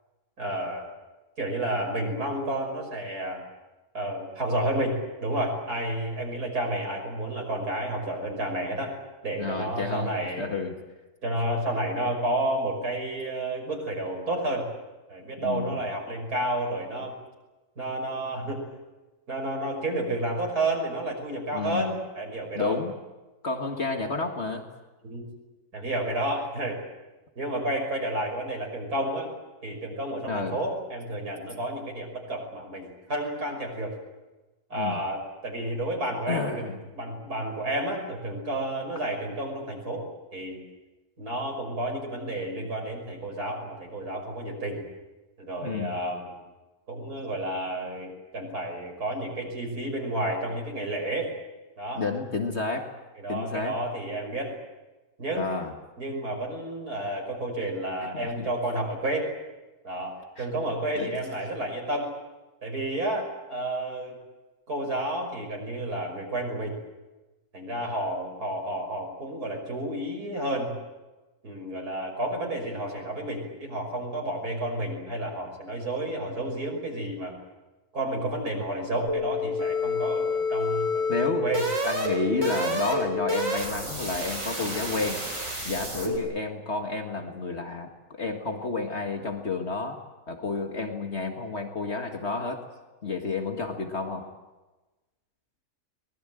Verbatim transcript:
Ờ, kiểu như là mình mong con nó sẽ ờ, học giỏi hơn mình, đúng rồi, ai em nghĩ là cha mẹ ai cũng muốn là con cái học giỏi hơn cha mẹ hết á, để cho Rồi nó sau cha này ừ. cho nó sau này nó có một cái ờ, bước khởi đầu tốt hơn. Rồi biết đâu nó Ừ. lại học lên cao rồi nó nó nó nó nó, nó kiếm được việc làm tốt hơn thì nó lại thu nhập cao Ừ. hơn, em hiểu cái đó. Đúng, con hơn cha chả có nóc mà. Ừ, em hiểu cái đó. Nhưng mà quay quay trở lại cái vấn đề là trường công á, thì trường công ở trong thành Ừ. phố em thừa nhận nó có những cái điểm bất cập mà mình không can thiệp được. à, Ừ. Tại vì đối với bạn của em, trường bạn bạn của em á, ở trường cơ nó dạy trường công trong thành phố thì nó cũng có những cái vấn đề liên quan đến thầy cô giáo, thầy cô giáo không có nhiệt tình, rồi Ừ. à, cũng gọi là cần phải có những cái chi phí bên ngoài trong những cái ngày lễ đó. Đến chính xác. cái Chính đó cái xác. đó thì em biết, nhưng À. nhưng mà vẫn là có câu chuyện là em cho con học ở quê đó, trường công ở quê thì em lại rất là yên tâm, tại vì á ờ, cô giáo thì gần như là người quen của mình, thành ra họ họ họ họ cũng gọi là chú ý hơn. Ừ, gọi là có cái vấn đề gì là họ sẽ nói với mình, chứ họ không có bỏ bê con mình, hay là họ sẽ nói dối, họ giấu giếm cái gì mà con mình có vấn đề mà họ lại giấu, cái đó thì sẽ không có ở, ở trong ở, ở Nếu quê. anh nghĩ là đó là do em may mắn là em có cô giáo quen, giả sử như em con em là một người lạ, em không có quen ai trong trường đó, và cô em nhà em không quen cô giáo nào trong đó hết, vậy thì em vẫn cho học trường công không?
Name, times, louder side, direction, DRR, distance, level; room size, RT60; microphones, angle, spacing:
voice 1, 0.4-0.8 1.4-3.4 3.9-8.9 9.2-10.5 11.2-14.7 15.1-17.1 17.8-18.6 19.3-22.8 25.0-25.3 25.7-26.8 27.4-29.3 29.6-34.0 34.7-36.7 36.9-40.1 40.3-40.6 41.2-44.8 45.4-46.3 46.9-51.3 51.8-52.0 53.2-54.6 55.2-55.5 56.0-59.3 59.8-62.1 62.6-64.2 64.7-66.7 67.5-70.8 71.4-77.3 77.9-81.6 86.1-86.3, right 1 dB, 85° right, 1 dB, 6.4 m, -31 dB
voice 2, 9.4-10.8 15.4-15.8 21.5-21.9 22.6-22.9 23.4-24.7 30.3-30.6 34.7-35.0 36.3-36.8 45.6-46.0 52.0-52.9 53.3-53.8 55.3-55.7 58.2-58.5 60.4-60.5 61.0-61.2 81.1-81.4 81.8-85.2 85.6-90.0 90.3-92.6 93.0-94.3, left 3 dB, 45° left, 4 dB, 2.0 m, -31 dB
sound 1, 79.1-86.2, left 2 dB, 60° right, 5.1 m, -29 dB
23.5 x 21.0 x 9.0 m, 1.1 s
omnidirectional pair, 1.6 m